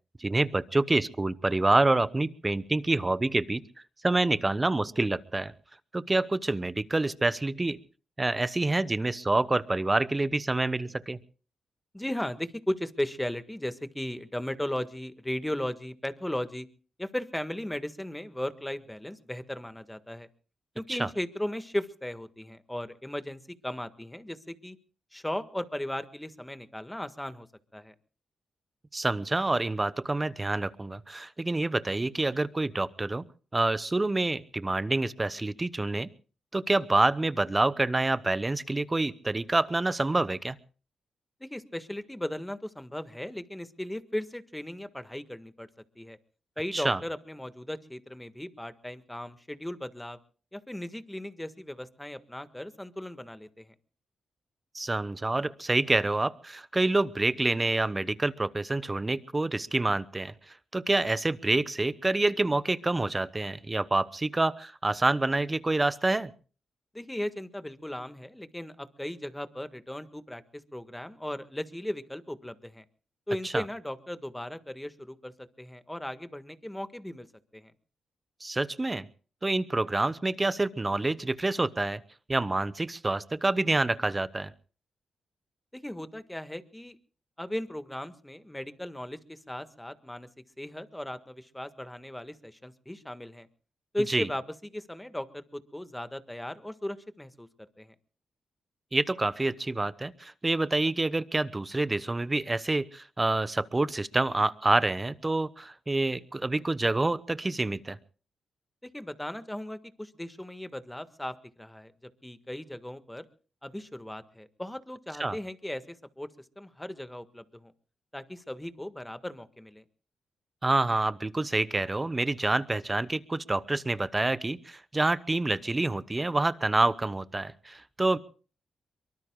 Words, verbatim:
जिन्हें बच्चों के स्कूल, परिवार और अपनी पेंटिंग की हॉबी के बीच समय निकालना मुश्किल लगता है। तो क्या कुछ मेडिकल स्पेशलिटी अ, ऐसी हैं जिनमें शौक और परिवार के लिए भी समय मिल सके? जी हाँ, देखिए कुछ स्पेशलिटी जैसे कि डर्मेटोलॉजी, रेडियोलॉजी, पैथोलॉजी या फिर फैमिली मेडिसिन में वर्क लाइफ बैलेंस बेहतर माना जाता है, क्योंकि इन अच्छा, क्षेत्रों में शिफ्ट तय होती हैं और इमरजेंसी कम आती हैं, जिससे कि शौक और परिवार के लिए समय निकालना आसान हो सकता है। समझा और इन बातों का मैं ध्यान रखूंगा। लेकिन ये बताइए कि अगर कोई डॉक्टर हो अ, शुरू में डिमांडिंग स्पेशलिटी चुने, तो क्या बाद में बदलाव करना या बैलेंस के लिए कोई तरीका अपनाना संभव है क्या? देखिए स्पेशलिटी बदलना तो संभव है, लेकिन इसके लिए फिर से ट्रेनिंग या पढ़ाई करनी पड़ सकती है। कई अच्छा, डॉक्टर अपने मौजूदा क्षेत्र में भी पार्ट टाइम काम, शेड्यूल बदलाव या फिर निजी क्लिनिक जैसी व्यवस्थाएं अपनाकर संतुलन बना लेते हैं। समझा और सही कह रहे हो आप। कई लोग ब्रेक लेने या मेडिकल प्रोफेशन छोड़ने को रिस्की मानते हैं। तो क्या ऐसे ब्रेक से करियर के मौके कम हो जाते हैं या वापसी का आसान बनाने के लिए कोई रास्ता है? देखिए यह चिंता बिल्कुल आम है, लेकिन अब कई जगह पर रिटर्न टू प्रैक्टिस प्रोग्राम और लचीले विकल्प उपलब्ध हैं। तो इनसे अच्छा, ना डॉक्टर दोबारा करियर शुरू कर सकते हैं और आगे बढ़ने के मौके भी मिल सकते हैं। सच में? तो इन प्रोग्राम्स में क्या सिर्फ नॉलेज रिफ्रेश होता है या मानसिक स्वास्थ्य का भी ध्यान रखा जाता है? देखिए होता क्या है कि अब इन प्रोग्राम्स में मेडिकल नॉलेज के साथ साथ मानसिक सेहत और आत्मविश्वास बढ़ाने वाले सेशंस भी शामिल हैं। तो जी, इससे वापसी के समय डॉक्टर खुद को ज़्यादा तैयार और सुरक्षित महसूस करते हैं। ये तो काफ़ी अच्छी बात है। तो ये बताइए कि अगर क्या दूसरे देशों में भी ऐसे अ, सपोर्ट सिस्टम आ, आ रहे हैं तो ये कु- अभी कुछ जगहों तक ही सीमित है? देखिए बताना चाहूँगा कि कुछ देशों में ये बदलाव साफ दिख रहा है, जबकि कई जगहों पर अभी शुरुआत है। बहुत लोग अच्छा, चाहते हैं कि ऐसे सपोर्ट सिस्टम हर जगह उपलब्ध हों, ताकि सभी को बराबर मौके मिलें। हाँ, हाँ, आप बिल्कुल सही कह रहे हो। मेरी जान-पहचान के कुछ डॉक्टर्स ने बताया कि जहाँ टीम लचीली होती है, वहाँ तनाव कम होता है। तो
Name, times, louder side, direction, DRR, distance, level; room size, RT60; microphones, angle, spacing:
voice 1, 0.2-3.6 4.0-5.5 5.9-7.8 8.2-11.2 20.9-21.1 28.9-33.2 33.5-36.1 36.5-40.6 46.7-47.0 54.7-60.3 60.7-66.3 73.4-73.6 78.4-79.1 79.4-82.0 82.3-84.5 94.1-94.3 98.9-108.0 115.2-115.4 120.6-128.2, right 2 dB, 25° right, 16 dB, 1.0 m, -27 dB
voice 2, 11.9-16.7 17.0-20.3 20.7-24.8 25.1-27.5 27.7-27.9 41.4-45.7 46.0-46.2 46.6-50.2 50.5-53.7 66.9-72.8 73.3-77.3 77.5-77.7 85.7-87.0 87.4-90.3 90.6-93.5 93.9-94.4 94.7-97.9 108.9-111.9 112.2-113.3 113.6-116.3 116.5-117.7 118.1-119.8, left 1 dB, 10° left, 11 dB, 1.6 m, -37 dB
23.5 x 23.0 x 2.3 m, 0.38 s
supercardioid pair, 45°, 0 cm